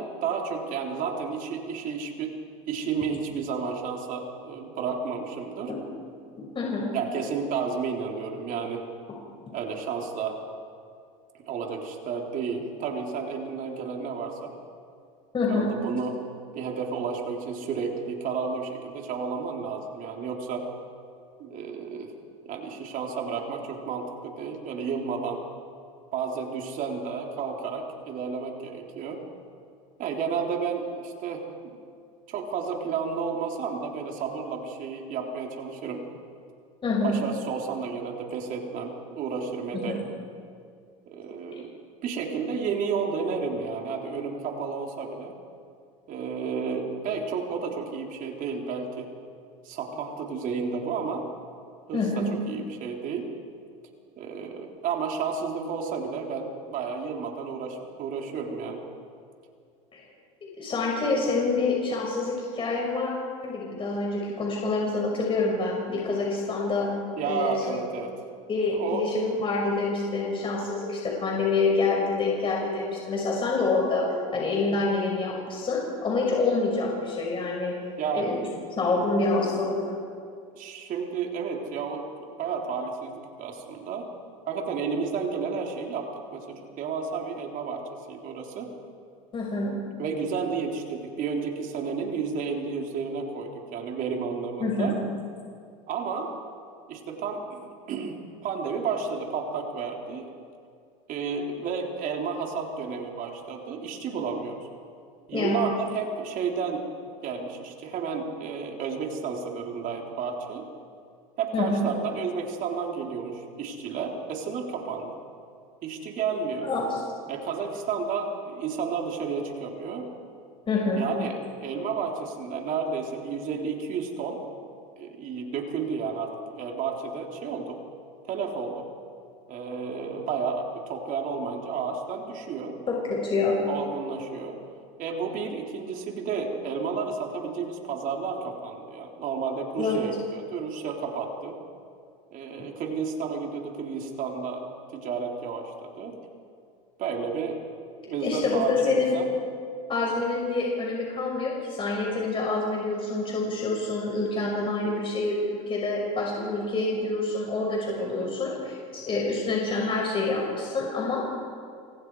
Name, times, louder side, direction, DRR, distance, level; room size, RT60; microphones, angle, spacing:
voice 1, 0.0-2.3 2.7-5.7 6.9-8.9 9.5-10.4 11.4-14.5 15.5-16.2 16.5-20.6 21.4-22.1 22.5-25.4 26.1-29.2 30.0-31.8 32.3-36.0 37.0-40.0 41.1-41.7 42.0-45.4 46.1-49.1 49.6-51.3 51.9-53.3 54.2-58.8 67.2-68.1 68.7-69.1 78.0-78.3 80.5-84.1 84.5-88.7 90.0-95.0 95.9-96.4 96.9-100.3 101.1-104.6 105.3-106.8 107.2-110.6 111.4-115.2 115.8-116.7 117.3-120.1 121.0-124.4 125.0-127.8 128.3-128.8 129.5-132.8 133.7-134.6 135.0-141.6 142.3-144.6 144.9-146.2 147.0-147.6 148.1-149.3 158.0-158.3, right 5 dB, 50° right, 1 dB, 3.8 m, -32 dB
voice 2, 6.4-6.9 15.3-15.7 36.8-37.2 39.9-40.0 41.5-41.6 51.9-52.3 59.9-60.1 60.4-63.1 63.4-66.9 67.3-67.8 68.5-74.0 74.3-77.7 78.1-78.4 78.8-79.8 89.3-89.7 94.6-95.0 105.3-105.6 111.5-111.9 116.6-117.0 120.7-121.1 132.9-133.6 139.8-140.0 148.2-149.2 149.9-161.2, left 3 dB, 30° left, -2 dB, 6.3 m, -27 dB
28.5 x 25.0 x 4.9 m, 2.3 s
supercardioid pair, 100°, 17 cm